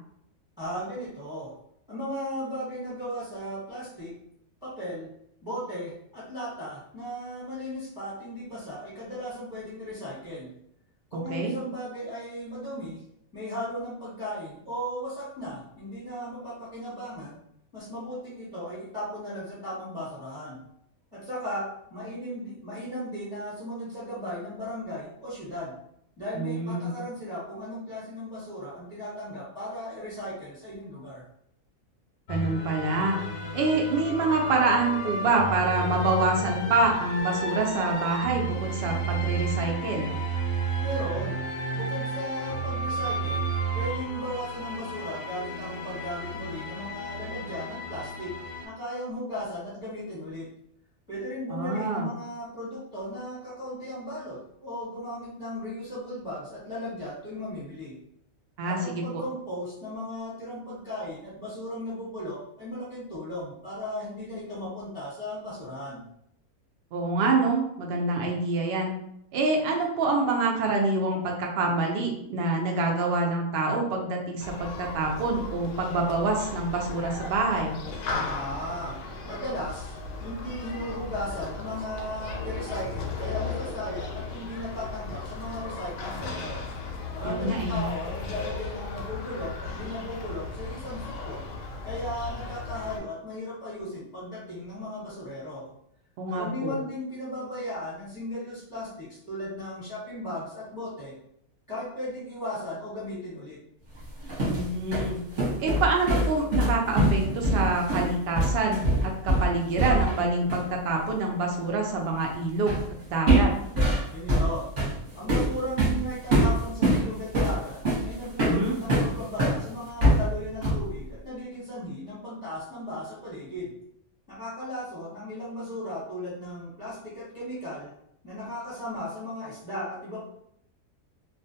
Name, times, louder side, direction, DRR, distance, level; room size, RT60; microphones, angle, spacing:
voice 1, 0.6-1.5 1.9-4.2 4.6-5.1 5.4-10.5 11.1-13.0 13.3-17.4 17.7-20.6 21.1-25.8 26.2-31.2 40.8-41.4 41.7-50.5 51.1-58.0 58.6-66.0 78.3-79.0 79.2-79.9 80.2-86.6 87.1-91.4 91.8-95.7 96.3-101.2 101.7-103.6 114.1-114.7 115.1-123.7 124.3-127.9 128.2-130.2, equal, 5° right, -9 dB, 0.8 m, -36 dB
voice 2, 26.3-26.9 32.3-33.2 33.5-40.1 51.5-52.1 58.6-59.0 66.9-68.9 69.3-77.7 87.2-87.9 96.2-96.7 104.4-105.2 105.6-112.8 113.1-113.5 118.4-118.8, right 3 dB, 80° right, 1 dB, 0.5 m, -26 dB
sound 1, 32.3-48.7, right 2 dB, 65° left, 0.7 m, -32 dB
Human group actions, 74.4-93.0, left 4 dB, 85° left, 1.1 m, -36 dB
sound 2, 104.0-110.2 110.5-110.7 112.7-112.9 113.3-119.6 120.0-120.9, right 1 dB, 35° right, 0.9 m, -24 dB
2.4 x 2.2 x 2.7 m, 0.72 s
omnidirectional pair, 1.5 m